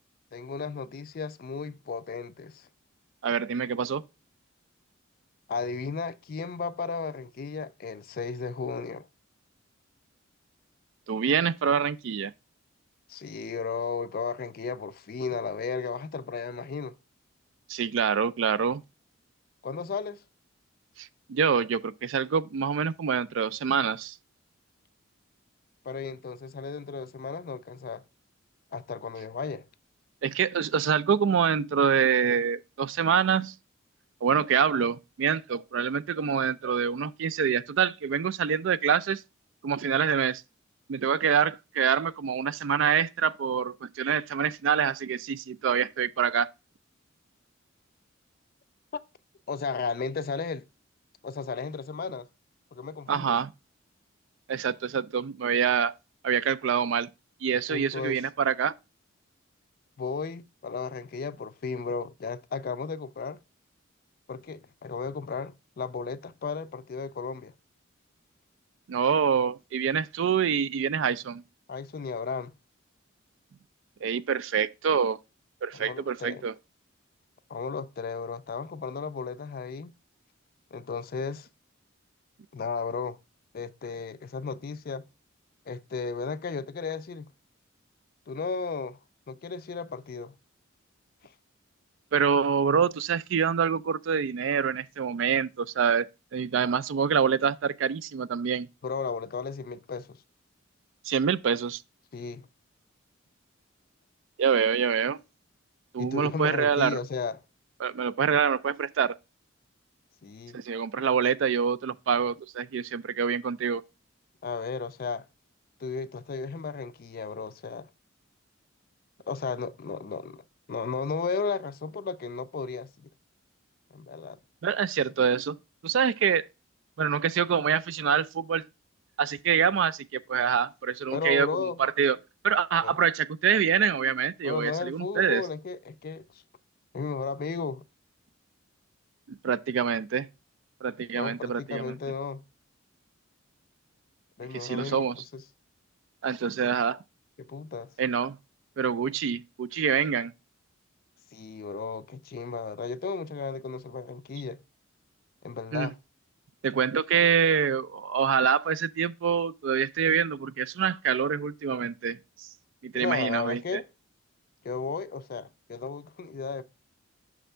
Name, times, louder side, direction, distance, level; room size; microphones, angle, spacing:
voice 1, 0.3-2.7 5.5-9.1 13.1-16.9 19.6-20.2 25.8-28.0 28.7-29.6 48.9-49.0 49.5-50.6 51.2-52.3 52.7-53.3 57.5-58.2 60.0-63.4 64.3-67.5 71.7-72.5 75.7-76.4 77.5-79.9 80.7-81.5 82.5-83.2 83.5-85.1 85.7-87.3 88.3-89.0 89.3-90.4 98.8-100.2 102.1-102.5 106.0-107.4 110.2-110.6 114.4-115.2 115.8-117.9 119.3-123.1 123.9-124.4 131.1-131.8 132.8-133.0 134.4-136.2 136.9-137.8 141.1-142.4 144.4-145.1 145.3-145.4 146.6-146.7 147.4-147.9 151.3-154.6 155.4-155.9 162.9-163.8 164.6-166.6, left 5 dB, 45° left, 0.4 m, -34 dB
voice 2, 3.2-4.0 11.1-12.3 17.7-18.8 21.0-24.2 30.2-33.5 34.2-39.2 39.6-40.4 40.9-46.5 53.1-53.5 54.5-55.9 56.2-57.1 57.4-58.8 68.9-71.4 74.0-75.2 75.6-76.5 92.1-98.7 101.0-101.8 104.4-105.2 105.9-107.0 107.8-109.2 110.5-113.8 124.6-125.6 125.8-126.4 127.0-128.6 129.2-132.2 132.4-135.4 139.3-140.3 140.8-141.9 144.5-145.2 146.2-147.0 148.0-148.4 148.8-150.3 155.7-155.9 156.6-162.5 162.8-163.8, right 7 dB, 70° right, 0.4 m, -26 dB
6.1 x 3.4 x 5.4 m
head